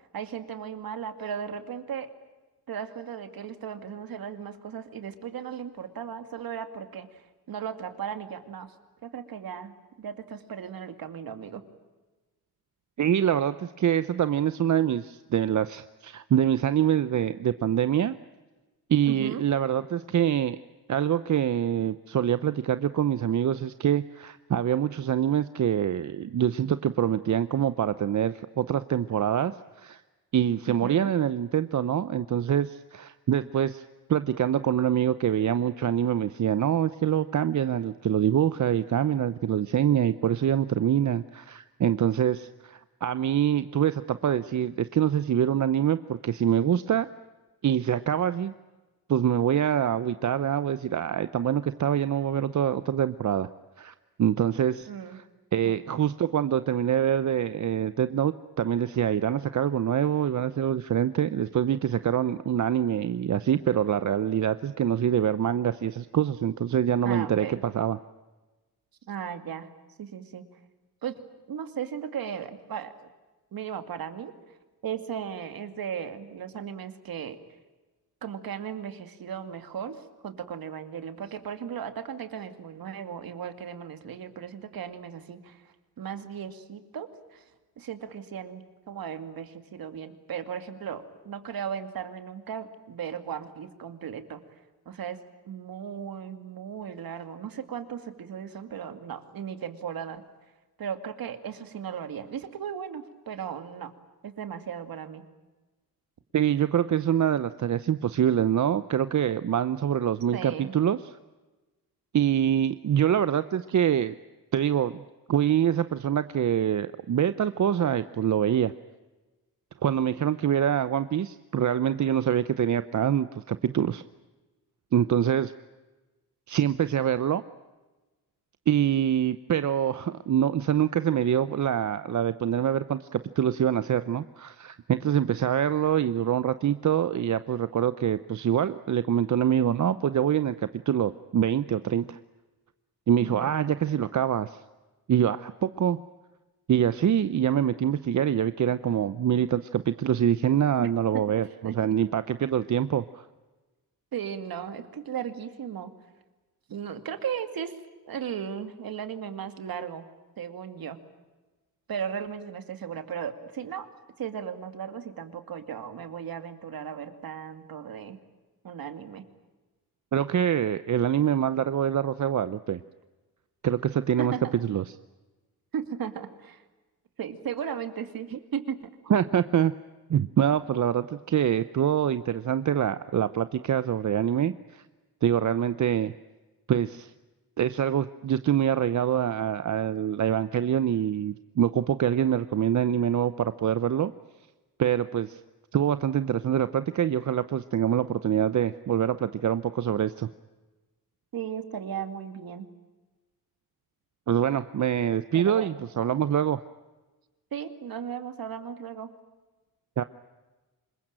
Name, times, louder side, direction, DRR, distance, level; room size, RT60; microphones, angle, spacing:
voice 1, 0.0-2.1 2.7-8.7 9.0-11.6 19.1-19.5 30.7-31.1 54.9-55.2 55.6-55.8 67.0-67.6 69.1-69.7 70.0-70.4 71.0-71.2 71.5-72.9 73.5-74.3 74.8-77.4 78.2-85.6 86.0-87.4 87.8-94.4 94.9-95.2 95.4-100.2 100.8-103.9 104.2-105.2 110.3-110.7 143.2-143.5 150.8-151.2 151.6-152.0 154.1-155.9 156.7-157.7 158.1-160.1 160.4-161.0 161.9-163.9 164.2-168.2 168.6-169.2 174.2-174.4 175.7-176.6 177.2-178.8 201.3-202.7 205.3-205.8 207.5-209.1, right 8 dB, 65° right, 9 dB, 2.5 m, -36 dB
voice 2, 13.0-18.2 18.9-20.6 20.9-30.0 30.3-33.8 34.1-47.1 47.6-48.5 49.1-53.5 53.8-53.9 54.2-55.2 55.5-68.0 106.3-111.2 112.1-114.1 114.5-114.9 115.3-118.7 119.8-124.0 124.9-125.5 126.5-127.4 128.7-142.2 143.1-144.6 145.1-146.0 146.7-153.0 170.1-172.8 173.6-174.8 179.1-179.7 180.1-184.8 185.2-186.1 186.7-187.1 187.6-194.1 194.8-195.4 195.7-200.3 204.3-206.6 210.0-210.1, right 10 dB, 50° right, 13 dB, 0.8 m, -25 dB
26.5 x 22.0 x 8.9 m, 1.2 s
cardioid pair, 115°, 37 cm